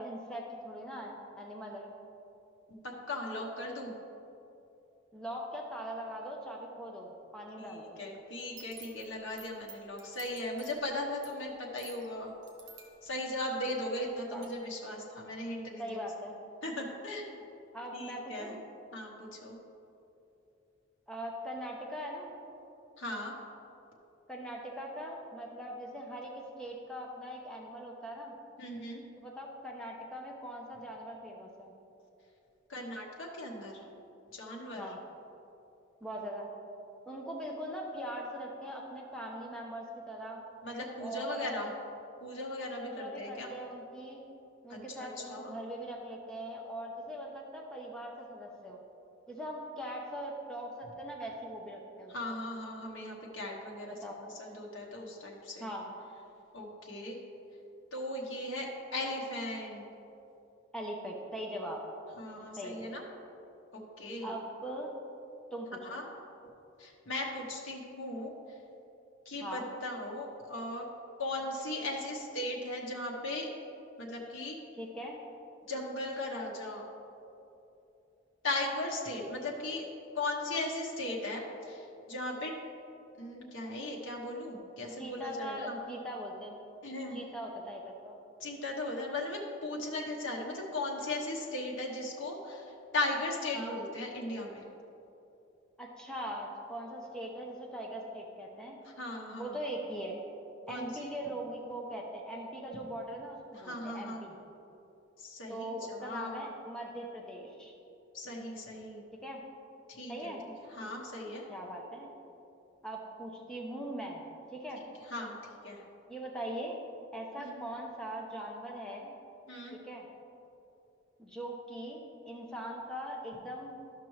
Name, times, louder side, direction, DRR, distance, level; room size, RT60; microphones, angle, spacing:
voice 1, 0.0-1.9 5.1-8.0 14.3-14.4 15.8-16.3 17.7-18.6 21.1-22.3 24.3-28.3 29.2-31.7 34.8-35.0 36.0-36.5 37.1-40.5 41.0-41.6 42.8-44.2 44.6-48.8 49.3-52.1 54.0-54.2 55.6-55.8 60.7-61.8 62.6-63.0 64.2-64.9 65.5-66.0 69.4-69.7 74.8-75.2 85.0-86.6 87.1-88.2 93.5-93.8 95.8-98.8 99.4-100.2 100.7-104.4 105.5-107.7 109.2-109.4 110.1-110.4 111.5-112.1 112.8-114.2 114.5-114.8 116.1-116.8 117.1-119.1 119.7-120.1 121.2-123.8, equal, 5° left, -2 dB, 0.6 m, -41 dB
voice 2, 2.8-3.9 7.6-12.3 13.0-16.0 16.6-17.4 17.9-18.5 18.9-19.6 23.0-23.3 28.6-29.0 32.7-33.8 34.3-34.8 40.6-41.7 42.2-43.5 44.7-45.5 52.1-54.0 54.2-55.7 56.5-57.2 57.9-59.8 62.2-63.0 63.7-64.3 65.8-66.0 66.8-68.6 69.2-70.9 71.2-73.5 74.0-74.6 75.7-76.8 78.4-79.9 80.1-82.5 83.2-85.8 86.8-87.2 88.4-94.7 98.8-99.6 100.7-101.1 103.5-104.2 105.2-106.5 108.1-109.0 109.9-110.3 110.7-111.5 115.1-115.3 115.6-115.8 117.4-117.6 119.5-119.8, left 1 dB, 85° left, -2 dB, 1.0 m, -38 dB
sound 1, 8.4-14.1 14.4-14.5, right 4 dB, 70° right, 1.3 m, -54 dB
12.0 x 5.9 x 3.1 m, 2.8 s
head